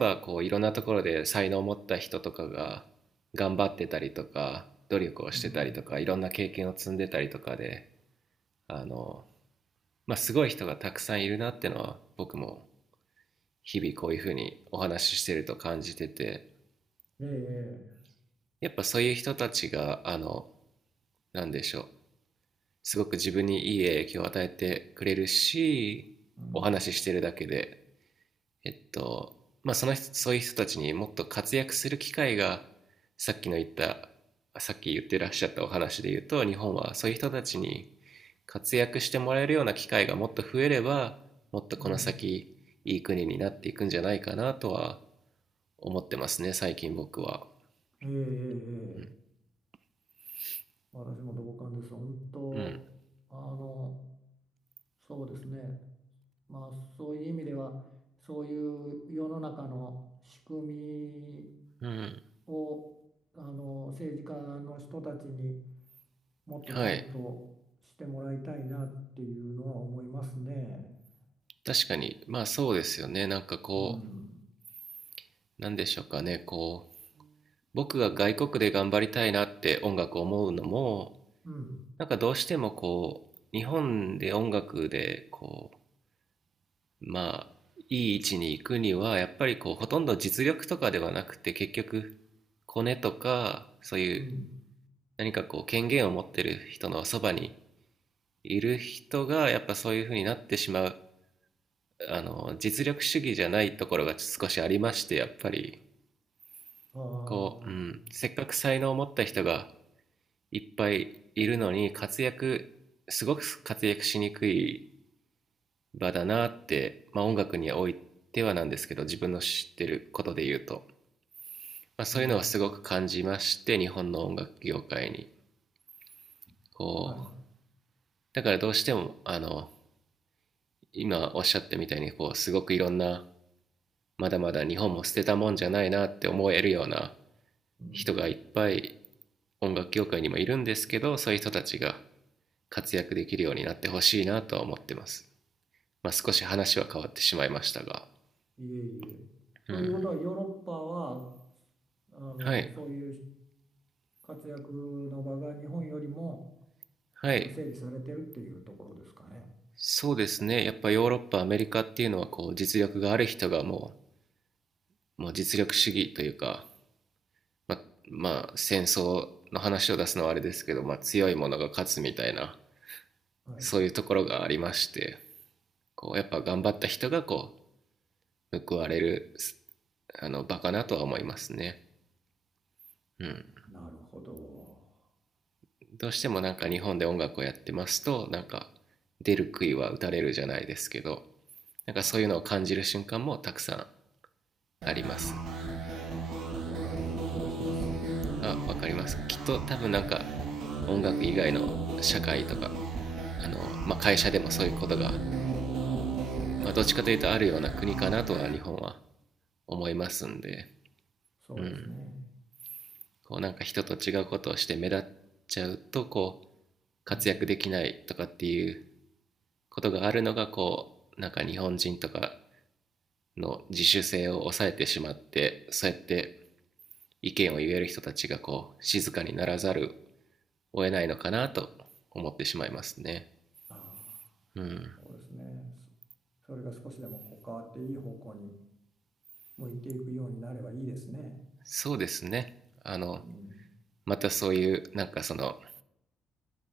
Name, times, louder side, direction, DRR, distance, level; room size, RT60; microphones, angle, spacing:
voice 1, 0.0-2.8 3.3-4.6 4.9-7.8 8.7-9.2 10.1-12.6 13.6-16.4 18.6-20.4 21.3-21.9 22.8-26.0 26.5-27.7 28.6-29.3 29.6-32.6 33.2-34.0 34.5-41.1 41.5-42.4 42.9-45.0 45.8-47.4 49.0-49.1 50.4-50.6 52.5-52.8 61.8-62.2 66.7-67.0 71.7-74.0 75.6-76.8 77.7-81.1 82.0-83.2 83.5-85.7 87.0-87.4 87.9-92.1 92.7-94.2 95.2-97.5 98.4-100.9 102.0-105.8 107.3-109.7 110.5-111.1 111.4-112.6 113.1-114.8 115.9-118.0 118.3-120.8 122.0-125.3 126.8-127.2 128.3-129.7 130.9-133.2 134.2-137.1 137.9-138.9 139.6-142.0 142.7-145.2 146.0-148.0 149.7-149.9 152.4-152.7 157.2-157.5 159.8-163.9 165.2-166.7 167.7-167.8 168.1-172.5 172.8-173.0 173.6-175.2 176.0-177.5 178.5-179.5 180.1-181.7 183.2-183.4 186.0-188.7 189.2-191.2 191.9-193.9 194.9-195.4 198.4-200.3 200.9-201.7 202.0-202.7 203.4-205.2 206.6-209.0 209.7-210.6 211.6-211.9 213.3-215.0 215.5-216.3 217.1-218.8 219.7-220.8 221.2-222.3 223.4-226.3 227.2-229.9 230.7-231.7 232.1-233.2 234.6-235.0 241.7-242.5 242.8-243.2 244.1-245.6, right 7 dB, 50° right, 17 dB, 0.4 m, -30 dB
voice 2, 5.3-5.7 17.2-17.9 26.4-26.7 41.8-42.1 48.0-49.1 50.9-52.8 53.3-53.9 55.1-55.8 56.5-57.8 58.3-60.0 60.2-61.5 62.5-62.8 63.3-65.6 66.5-67.4 68.0-70.9 73.7-74.4 81.4-81.8 94.1-94.5 106.9-107.9 122.1-122.4 127.0-127.3 137.8-138.1 148.6-149.3 149.7-151.2 152.1-153.2 154.3-156.4 157.3-159.5 173.5-173.7 183.7-184.8 192.0-192.2 196.1-196.3 196.7-197.9 199.9-200.1 203.5-203.8 211.5-212.2 217.1-217.4 233.7-234.1 235.0-235.7 236.5-238.6 239.6-241.4 243.2-243.6, right 1 dB, 25° right, 5 dB, 2.1 m, -39 dB
sound 1, 194.8-208.5, right 3 dB, 75° right, 2.0 m, -34 dB
11.0 x 7.2 x 6.0 m, 0.79 s
cardioid pair, 90°, 0 cm